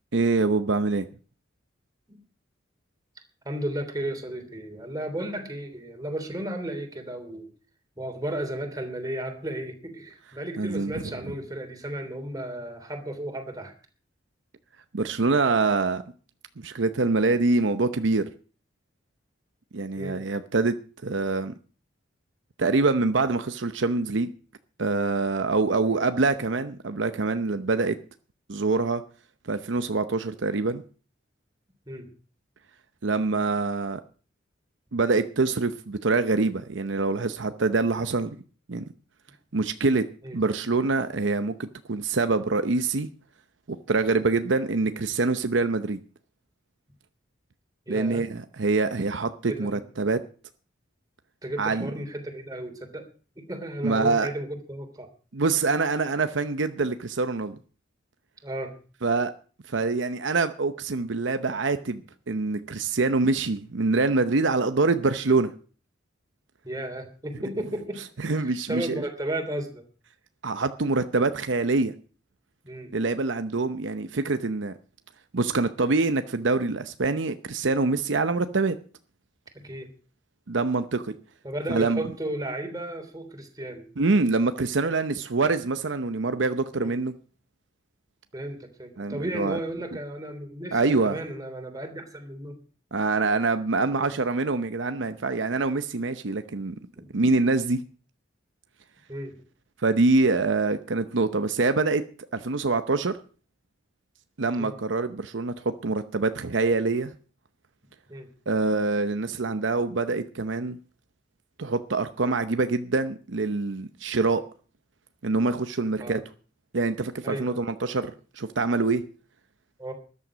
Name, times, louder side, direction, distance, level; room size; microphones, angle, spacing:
voice 1, 0.1-1.1 10.6-10.9 14.9-16.0 16.6-18.2 19.7-20.7 21.0-21.5 22.6-24.3 24.8-28.0 28.5-29.0 29.4-30.8 33.0-34.0 34.9-38.4 38.7-38.9 39.5-40.1 40.3-43.1 43.7-46.0 47.9-50.2 51.6-51.9 53.8-54.3 55.3-57.6 59.0-59.3 59.7-62.0 62.3-65.5 68.2-69.0 70.4-71.9 72.9-74.7 75.3-78.8 80.5-81.1 81.7-82.0 84.0-87.1 89.0-89.6 90.7-91.2 92.9-96.8 97.1-97.8 99.8-102.0 102.3-103.2 104.4-107.1 108.5-110.8 111.6-114.4 115.2-116.2 116.7-119.0, right 3 dB, 70° right, 0.8 m, -25 dB
voice 2, 3.4-7.5 8.0-13.7 20.0-20.2 25.8-26.0 31.9-32.1 40.2-40.4 47.9-48.2 49.5-49.8 51.4-53.1 53.4-55.1 58.4-58.7 66.6-68.0 68.4-69.8 72.6-72.9 79.5-79.9 81.4-83.9 86.7-86.9 88.3-92.6 93.9-94.1 96.9-97.1 99.1-99.4 104.6-104.7 108.1-108.3 116.0-116.2 117.2-117.6 119.8-119.9, right 1 dB, 20° right, 3.3 m, -34 dB
13.5 x 11.0 x 6.2 m
head